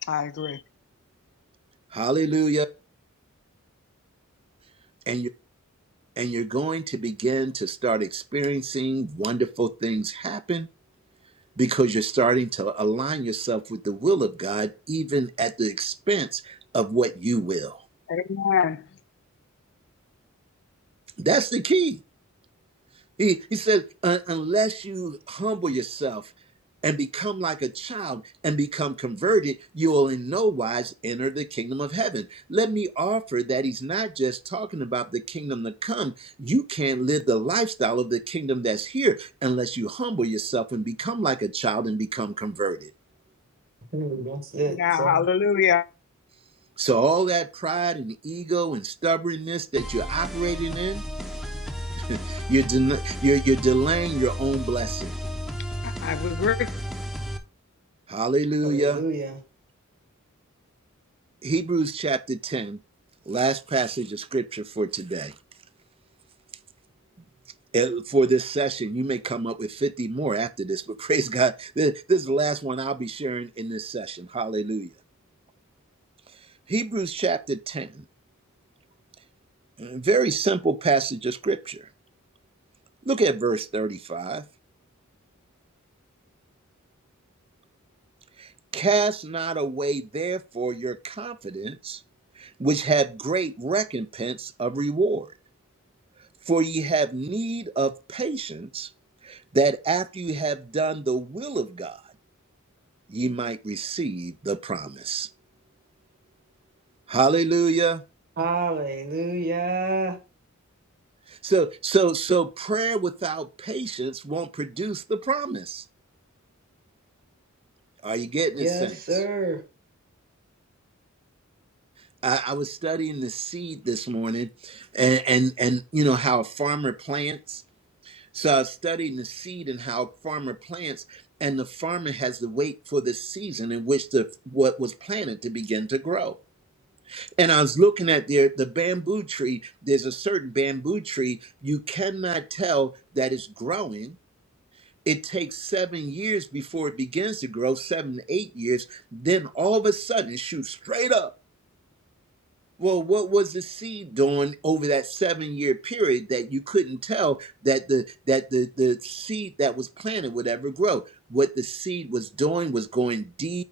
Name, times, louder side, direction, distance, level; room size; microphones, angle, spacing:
voice 1, 0.1-0.6 18.1-18.8 44.8-45.8 55.8-56.7, left 7 dB, 55° left, 0.4 m, -23 dB
voice 2, 1.9-2.7 5.1-5.3 6.2-10.7 11.6-17.8 21.2-22.0 23.2-26.3 26.8-42.8 46.8-51.0 52.0-55.1 58.1-59.0 61.4-62.8 63.3-65.3 67.7-74.9 76.7-78.0 79.8-81.9 83.1-84.5 88.4-92.0 92.4-95.3 96.5-98.9 99.2-102.0 103.1-105.3 107.1-108.0 111.3-115.8 118.0-119.2 122.2-127.6 128.1-136.4 137.1-144.2 145.1-151.3 152.8-161.0 161.3-163.6, right 3 dB, 25° right, 0.5 m, -25 dB
voice 3, 43.9-45.2 58.6-59.4 108.4-110.2 118.5-119.6, right 3 dB, 45° right, 1.7 m, -27 dB
sound 1, 49.8-57.4, equal, ahead, 0.8 m, -32 dB
8.9 x 4.8 x 3.9 m
head